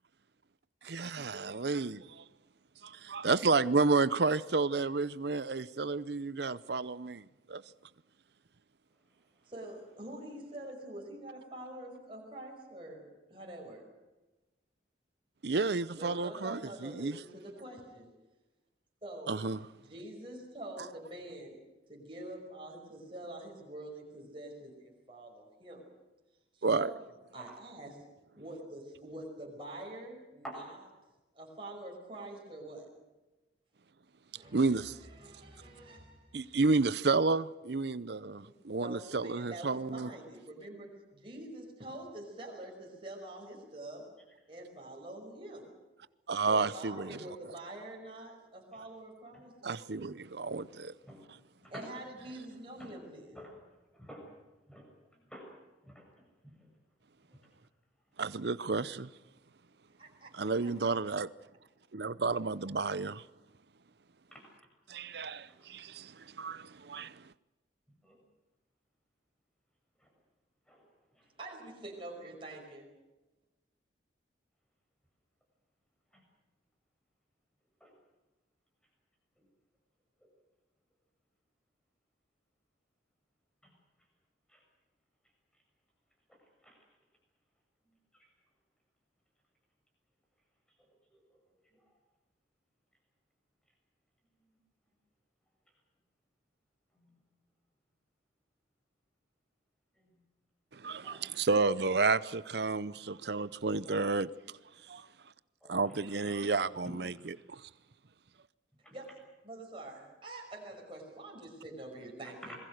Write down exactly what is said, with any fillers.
Golly. That's like, remember when Christ told that rich man, hey, sell everything you got, follow me. That's. So who did he sell it to? Was he not a follower of Christ, or how that work? Yeah, he's a follower of Christ. He, he's... To the question. So uh-huh. Jesus told the man to give up all, to sell all his worldly possessions and follow him. So right. I asked, was the was the buyer not a follower of Christ or what? You mean the you mean the seller? You mean the one that's selling his home? Remember, Jesus told the seller to sell all his stuff and follow him. Oh, I see where you're going. Was the buyer not a follower of Christ? I see where you're going with that. And how did Jesus know him then? That's a good question. I never even thought of that. Never thought about the buyer. Saying that Jesus' return is going. I just be sitting over here thinking. So the rapture comes September twenty-third. I don't think any of y'all gonna make it. Yep, Brother Sorry. I have another question. Well, I'm just sitting over here thinking.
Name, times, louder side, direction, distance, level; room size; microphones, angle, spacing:
voice 1, 0.8-2.2 2.8-7.6 15.4-17.2 19.3-19.6 26.6-26.9 34.5-35.0 36.3-40.1 46.3-47.2 49.6-50.9 58.2-59.1 60.3-61.3 61.9-63.2 64.9-67.2 100.7-104.3 104.9-105.1 105.7-107.7, right 3 dB, 60° right, 0.7 m, -31 dB
voice 2, 9.4-13.8 15.9-18.1 19.0-19.4 19.8-21.6 21.9-25.8 26.5-26.9 27.3-28.0 28.4-30.8 31.4-32.9 34.3-36.4 38.8-44.0 44.5-45.7 46.5-50.0 51.7-53.3 60.0-60.9 71.4-72.9 108.9-109.1 109.4-112.6, right 1 dB, 30° right, 5.5 m, -46 dB
voice 3, 53.9-54.4 54.7-55.5 55.8-56.7 57.3-57.4 64.3-64.4 65.5-65.6 68.0-68.2 70.0-70.1 70.7-70.8 71.1-71.3 76.1-76.2 77.8-77.9 79.4-79.5 80.2-80.3 83.6-83.7 84.5-84.6 86.3-86.8 88.1-88.3 91.1-91.8 94.4-94.6 96.9-97.1 100.0-100.2 101.0-101.3 105.6-105.8 106.1-106.3 106.8-107.3 108.8-109.0 112.4-112.6, equal, 5° left, 7.4 m, -51 dB
27.0 x 21.0 x 6.6 m
head